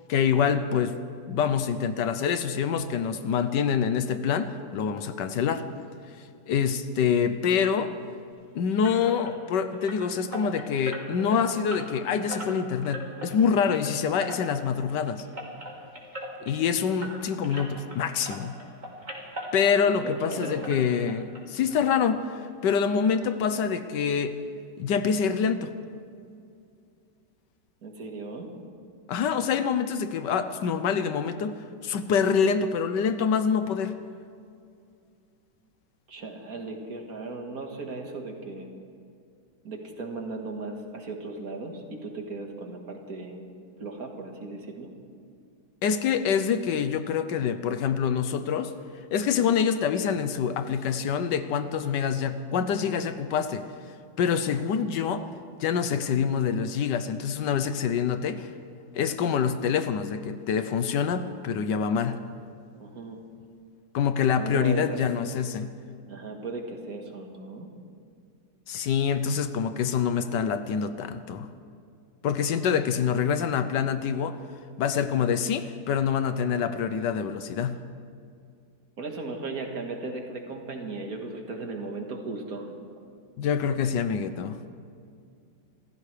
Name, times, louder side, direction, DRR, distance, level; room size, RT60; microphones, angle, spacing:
voice 1, 0.1-1.0 1.3-5.7 6.5-7.9 8.5-15.2 16.5-18.6 19.5-24.3 24.8-25.7 29.1-31.6 31.8-33.9 45.8-48.7 49.1-53.6 54.2-55.3 55.6-58.5 58.9-62.2 63.9-65.7 68.7-71.5 72.2-74.4 74.8-77.8 83.4-84.6, left 7 dB, 75° left, 10 dB, 1.3 m, -26 dB
sound 1, 8.8-18.0 18.2-20.0 20.3-21.4 21.7-21.8 22.2-22.3 22.7-22.8, right 1 dB, 25° right, 2.6 m, -40 dB
voice 2, 20.0-20.7 27.8-28.5 36.1-38.7 39.6-43.4 43.8-44.9 62.8-63.2 64.4-65.0 66.1-67.7 79.0-82.7, right 3 dB, 55° right, 2 dB, 2.0 m, -36 dB
27.0 x 15.0 x 3.3 m, 2.4 s
omnidirectional pair, 2.0 m